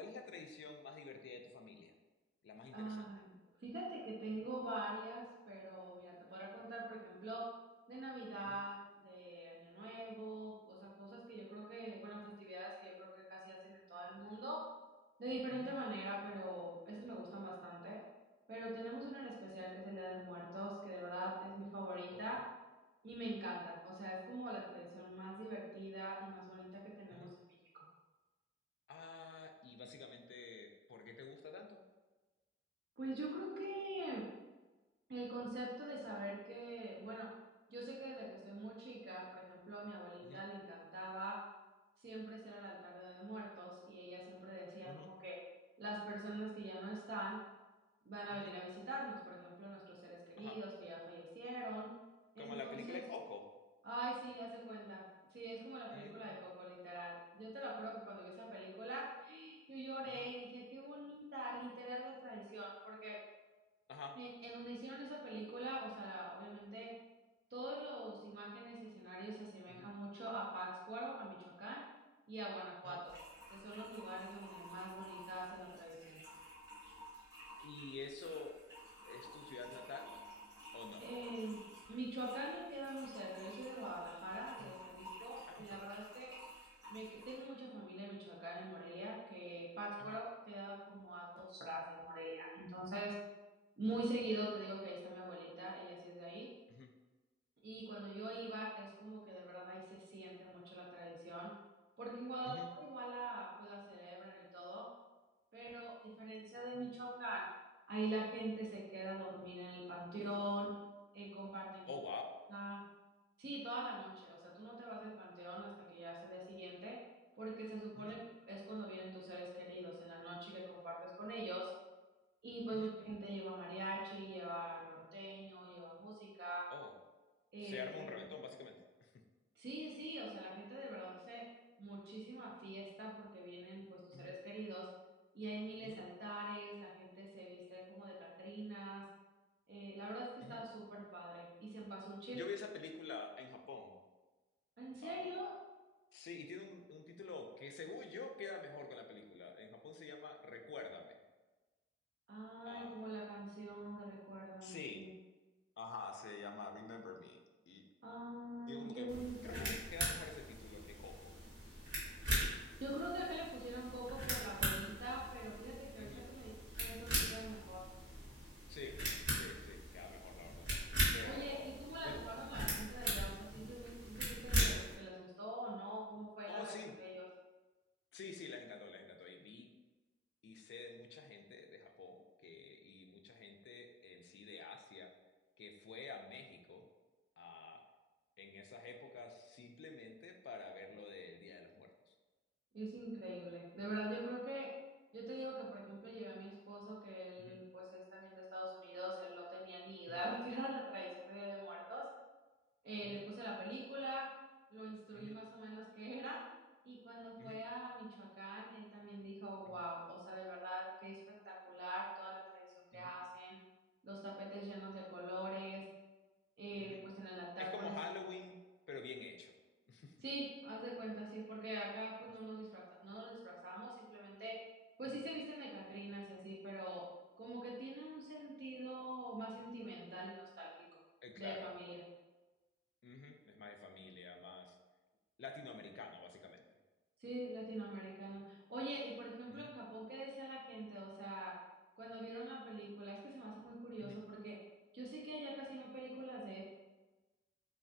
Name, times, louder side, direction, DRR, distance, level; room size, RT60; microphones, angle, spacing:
voice 1, 0.0-1.9 2.4-3.1 8.4-8.6 15.5-15.8 22.3-22.4 27.1-27.3 28.9-31.8 40.2-40.4 44.8-45.1 48.3-48.5 50.4-50.6 52.4-53.5 55.9-56.4 60.1-60.3 63.9-64.2 69.7-69.9 72.8-73.0 77.5-78.5 79.0-80.1 80.7-81.0 84.6-84.7 85.5-85.8 90.0-90.2 96.7-96.9 102.4-102.7 111.9-112.3 117.9-118.2 122.7-122.9 126.7-126.9 127.6-129.1 134.1-134.3 135.8-136.0 140.4-140.6 142.3-143.9 145.0-145.4 146.1-151.2 152.7-153.1 154.6-155.0 155.8-157.4 157.7-157.8 158.7-161.3 166.0-166.2 168.7-169.0 169.3-171.7 172.0-172.2 176.5-176.9 178.1-179.7 180.4-185.1 185.6-186.9 187.4-187.8 188.4-192.1 197.4-197.6 200.1-200.2 203.0-203.2 205.1-205.4 207.4-207.6 209.7-209.8 212.9-213.1 216.8-217.0 217.6-218.6 218.9-219.5 219.9-220.1 225.1-225.2 231.2-231.7 233.0-234.8 235.4-236.6 239.5-239.7 244.0-244.2, left 4 dB, 80° left, 5 dB, 0.3 m, -49 dB
voice 2, 2.7-7.4 7.9-14.6 15.2-18.0 18.5-22.4 23.0-27.5 33.0-34.2 35.1-37.3 37.7-41.4 42.0-45.3 45.8-47.4 48.1-51.9 52.4-53.0 53.8-55.0 55.3-63.2 64.2-66.9 67.5-71.8 72.3-73.1 73.5-76.2 81.0-81.6 81.9-86.3 86.9-93.1 93.8-96.5 97.6-101.5 102.0-104.9 105.5-107.4 107.9-110.7 111.1-111.9 112.5-112.8 113.4-117.0 117.4-118.2 118.5-121.7 122.4-126.7 127.5-127.9 129.6-131.4 131.8-134.9 135.3-139.0 139.7-142.4 144.8-145.5 152.3-155.1 158.0-159.7 162.5-166.5 166.8-167.8 171.2-177.2 192.7-194.7 195.1-202.0 202.8-204.3 204.7-206.4 206.8-211.2 211.5-212.6 212.9-213.6 214.0-215.8 216.6-218.0 220.2-224.5 225.0-227.0 227.4-231.0 231.4-232.0 237.2-241.5 242.0-244.6 244.9-246.6, right 1 dB, 60° right, -4 dB, 0.4 m, -45 dB
sound 1, 73.0-87.5, equal, 20° right, 0.7 m, -55 dB
sound 2, 159.1-174.9, equal, 90° right, 1.0 m, -40 dB
3.2 x 2.3 x 2.6 m, 1.2 s
head